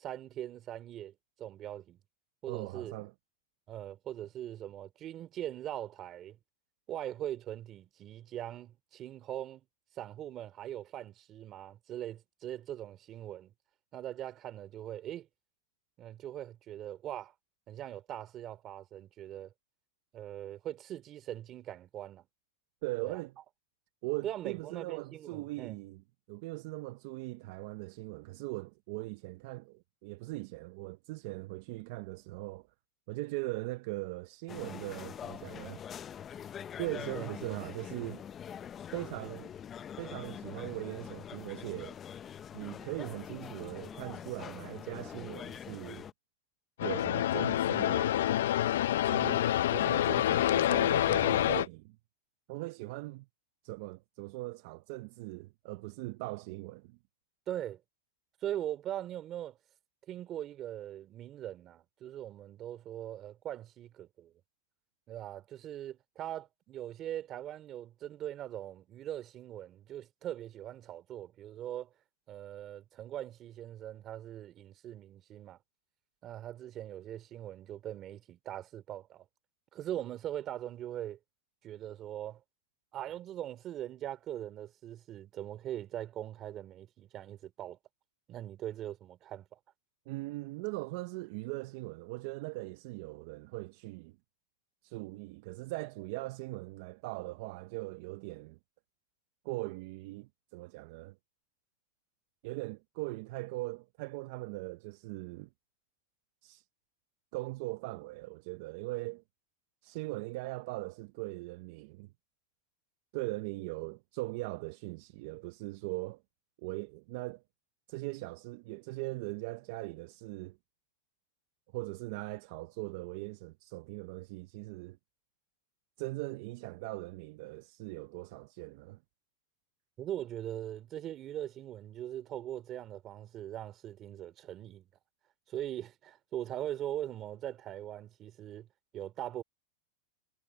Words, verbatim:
三天三夜这种标题，或者是、哦、呃，或者是什么军舰绕台，外汇存底即将清空，散户们还有饭吃吗？之类之类这种新闻，那大家看了就会诶，嗯、呃，就会觉得哇，很像有大事要发生，觉得呃会刺激神经感官呐、啊。对，对啊、我我并不是那么注意，我并不是那么注意台湾的新闻。可是我我以前看，也不是以前，我之前回去看的时候，我就觉得那个新闻的报道对的时候不是哈，就是非常非常喜欢危言耸听，而且你可以很清楚的看出来哪一家新闻是。我会喜欢怎么怎么说呢？炒政治，而不是报新闻。对，所以我不知道你有没有听过一个名人呐、啊，就是我们都说呃冠希哥哥，对吧？就是他有些台湾有针对那种娱乐新闻，就特别喜欢炒作，比如说呃陈冠希先生他是影视明星嘛，那他之前有些新闻就被媒体大肆报道，可是我们社会大众就会觉得说啊，用这种是人家个人的私事，怎么可以在公开的媒体这样一直报道？那你对这有什么看法？嗯，那种算是娱乐新闻，我觉得那个也是有人会去注意，可是，在主要新闻来报的话，就有点过于怎么讲呢？有点过于太过太过他们的就是工作范围了，我觉得，因为新闻应该要报的是对人民。对人民有重要的讯息，而不是说我那这些小事，也这些人家家里的事，或者是拿来炒作的危言耸听的东西，其实真正影响到人民的是有多少件呢？可是我觉得这些娱乐新闻就是透过这样的方式让视听者成瘾的、啊，所以我才会说为什么在台湾其实有大部分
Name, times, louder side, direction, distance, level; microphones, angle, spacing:
voice 1, 0.0-1.1 1.4-2.0 2.4-2.9 3.7-6.4 6.9-9.6 10.0-13.5 13.9-15.3 16.0-17.3 17.7-19.5 20.1-22.3 23.0-23.2 24.2-25.8 37.1-37.3 57.5-57.8 58.4-59.6 60.1-64.3 65.1-71.9 72.3-75.6 76.2-79.3 79.7-81.2 81.6-82.4 82.9-87.8 88.3-89.6 130.0-134.8 135.5-138.7 138.9-139.4, right 12 dB, 30° right, 2.6 m, -41 dB
voice 2, 2.5-3.1 22.8-23.3 24.0-26.0 26.3-32.7 33.1-35.8 36.8-38.2 38.9-39.5 40.0-42.0 42.5-46.1 46.8-48.1 49.0-52.0 52.5-53.3 53.6-57.0 90.1-94.2 94.8-98.6 99.4-101.1 102.4-105.5 106.4-106.6 107.3-109.2 109.8-112.1 113.1-116.2 116.6-117.4 117.9-120.6 121.7-125.0 126.0-129.0, right 22 dB, 50° right, 0.5 m, -40 dB
sound 1, 34.5-46.1, left 8 dB, 20° left, 0.5 m, -44 dB
sound 2, 46.8-51.7, left 12 dB, 75° left, 0.5 m, -27 dB
supercardioid pair, 150°, 0 cm